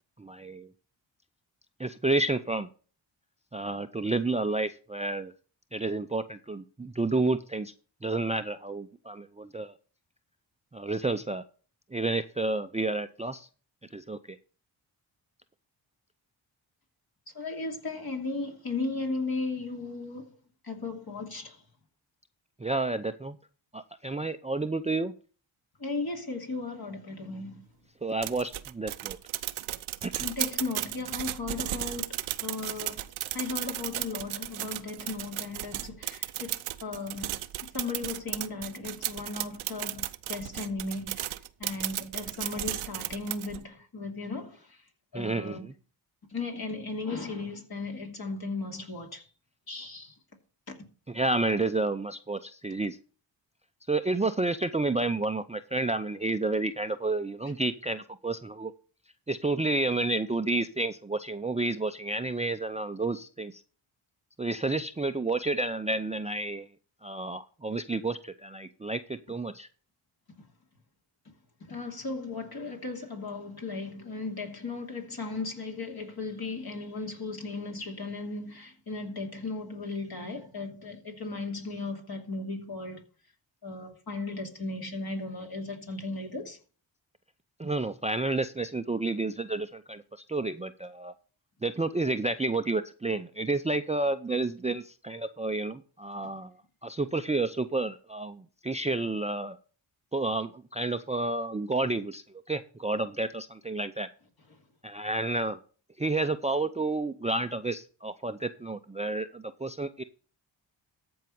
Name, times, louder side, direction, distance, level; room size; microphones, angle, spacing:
voice 1, 0.2-0.7 1.8-2.7 3.5-5.3 5.7-7.7 8.0-9.7 10.7-11.4 11.9-13.5 13.9-14.4 22.6-23.4 23.7-25.1 28.0-29.2 30.0-30.2 45.1-45.7 51.1-53.0 53.9-58.7 59.3-63.6 64.4-66.7 67.0-69.7 87.6-91.1 91.6-96.5 96.8-99.6 100.1-104.1 104.8-105.6 106.0-110.0, right 2 dB, 15° right, 0.5 m, -30 dB
voice 2, 17.3-20.3 20.6-21.6 25.8-27.6 30.2-33.0 33.3-37.4 37.7-44.9 45.1-45.7 46.3-49.3 49.7-50.2 50.7-50.8 70.4-70.5 71.3-71.4 71.6-83.0 83.6-86.6, left 3 dB, 45° left, 2.8 m, -36 dB
sound 1, 28.2-43.6, right 14 dB, 80° right, 0.7 m, -35 dB
14.0 x 4.8 x 5.4 m
supercardioid pair, 40°, 49 cm